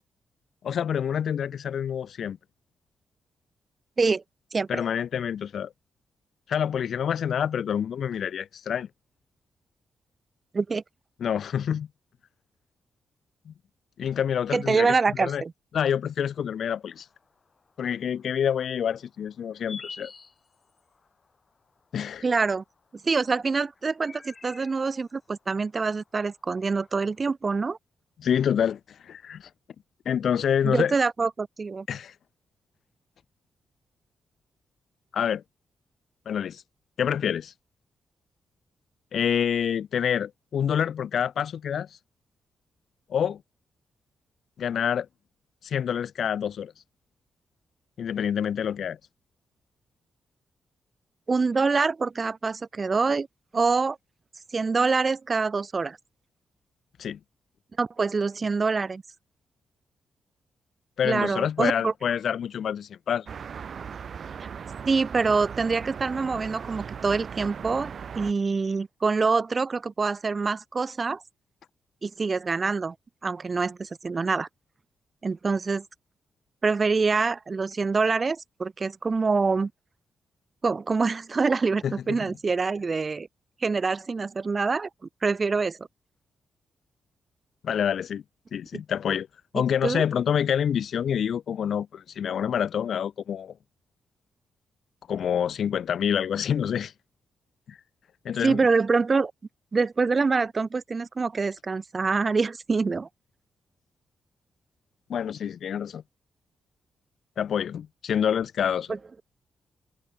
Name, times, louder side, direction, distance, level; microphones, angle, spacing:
voice 1, 0.6-2.4 4.7-5.7 6.5-8.9 11.2-11.9 13.5-13.6 14.0-15.4 15.7-17.1 17.8-20.1 21.9-22.2 28.2-29.5 30.1-30.9 31.9-32.1 35.1-35.4 36.3-36.6 37.0-37.5 39.1-41.9 43.1-43.4 44.6-45.1 45.6-46.7 48.0-49.0 57.0-57.2 61.0-63.3 81.8-82.2 87.6-88.2 88.5-89.3 89.5-93.5 95.1-96.9 97.7-97.8 98.2-98.7 105.1-106.0 107.4-109.0, left 8 dB, 70° left, 0.5 m, -27 dB
voice 2, 4.5-4.8 10.5-10.8 14.5-15.5 22.2-22.6 23.0-27.8 30.6-31.9 51.3-53.3 53.5-54.0 54.5-56.0 57.8-59.0 61.0-61.9 64.9-71.2 72.0-72.9 73.2-74.5 75.2-75.8 76.6-79.7 80.6-83.3 83.6-84.9 85.2-85.8 89.5-90.0 98.4-99.3 99.7-103.1 108.9-109.0, right 4 dB, 40° right, 0.5 m, -25 dB
sound 1, 16.5-27.2, left 4 dB, 45° left, 4.9 m, -51 dB
sound 2, 63.3-68.3, right 7 dB, 60° right, 1.7 m, -38 dB
cardioid pair, 65°, 0 cm